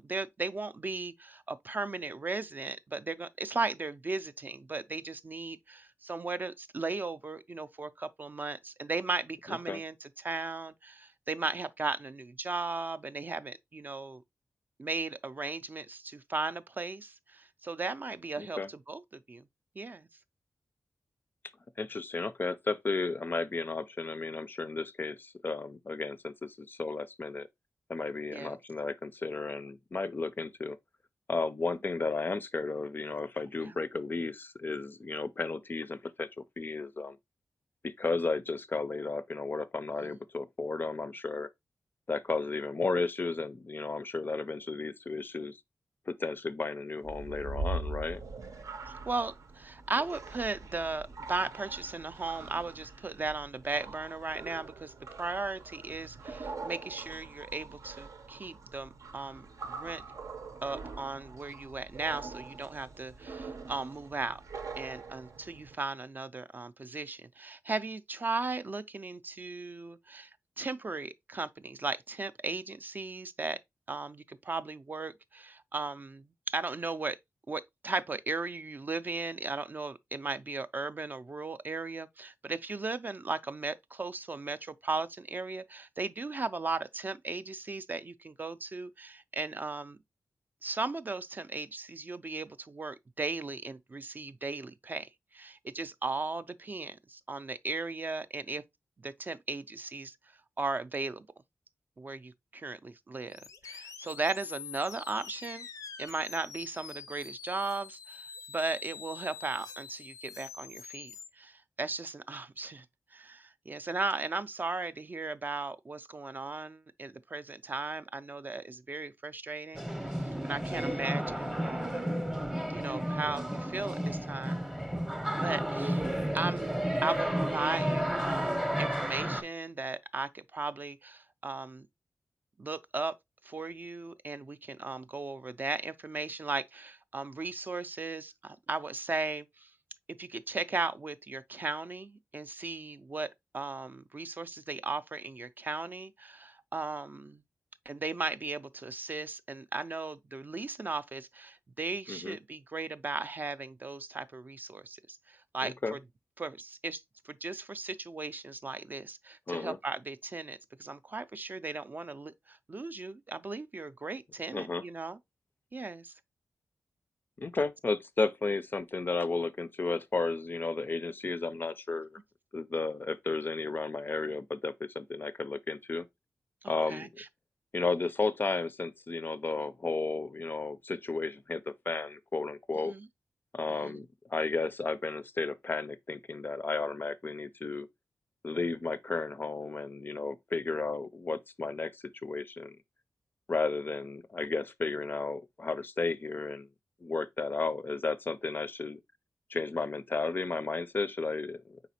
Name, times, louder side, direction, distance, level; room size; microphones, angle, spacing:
voice 1, 0.0-14.2 14.8-19.0 19.3-19.4 19.8-20.1 28.3-28.6 33.6-33.7 40.0-40.2 48.9-60.0 60.6-64.4 64.8-70.3 70.6-73.6 73.9-77.2 77.5-90.0 90.6-98.6 99.0-100.2 100.6-101.3 102.0-105.7 106.0-112.9 113.1-119.8 120.4-122.0 122.7-124.6 125.3-126.0 126.3-126.7 127.0-131.9 132.6-133.1 133.4-139.7 140.2-143.3 143.5-147.4 147.9-156.0 156.4-165.2 165.7-166.1 176.6-177.1 182.9-183.1 183.8-184.0, right 3 dB, 35° right, 0.3 m, -37 dB
voice 2, 9.5-9.8 18.4-18.7 21.8-27.5 27.9-30.8 31.3-37.2 37.8-41.5 42.1-45.6 46.1-48.2 152.1-152.4 155.6-156.0 159.5-159.8 164.5-164.8 167.4-172.2 172.5-176.1 176.7-177.1 177.7-182.9 183.5-187.9 188.4-192.8 193.5-196.7 197.0-199.0 199.5-201.8, left 3 dB, 35° left, 0.4 m, -33 dB
sound 1, 47.0-65.7, right 3 dB, 75° right, 0.7 m, -43 dB
sound 2, 103.3-111.3, left 6 dB, 90° left, 0.5 m, -46 dB
sound 3, 119.7-129.4, equal, 5° right, 0.7 m, -32 dB
4.8 x 4.0 x 2.7 m
wide cardioid pair, 95°, 6 cm